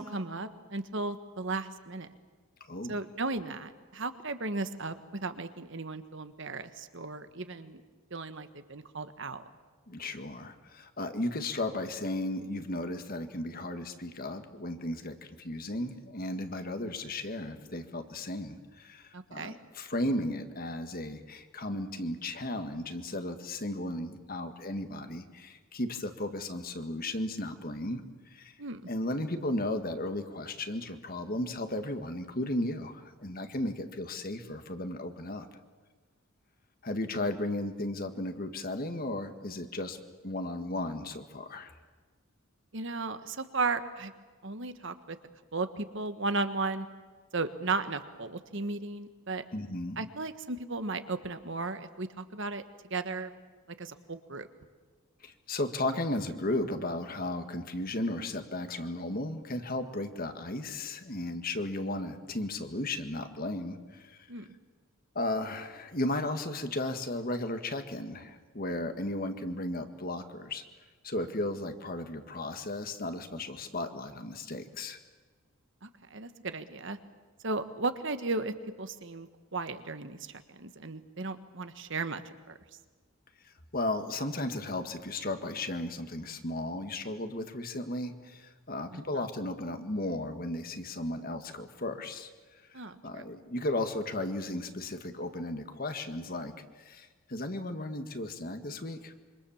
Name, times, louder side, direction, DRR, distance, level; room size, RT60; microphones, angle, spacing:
voice 1, 0.0-2.1 2.9-5.0 5.2-7.8 8.1-9.4 19.1-19.5 28.6-28.9 42.7-44.1 44.4-45.2 45.5-46.9 47.3-49.4 50.0-52.6 52.9-53.3 53.8-54.5 64.3-64.5 75.8-77.0 77.4-82.2 82.5-82.6 88.9-89.0 92.7-93.2, right 3 dB, 60° right, 10 dB, 1.4 m, -35 dB
voice 2, 2.6-3.0 9.9-28.6 28.9-35.5 36.8-40.0 40.2-41.7 49.5-50.0 55.2-64.3 65.1-70.6 71.0-75.0 83.4-92.3 92.7-99.1, left 1 dB, 40° left, 7 dB, 1.7 m, -35 dB
26.5 x 25.0 x 7.2 m, 1.4 s
head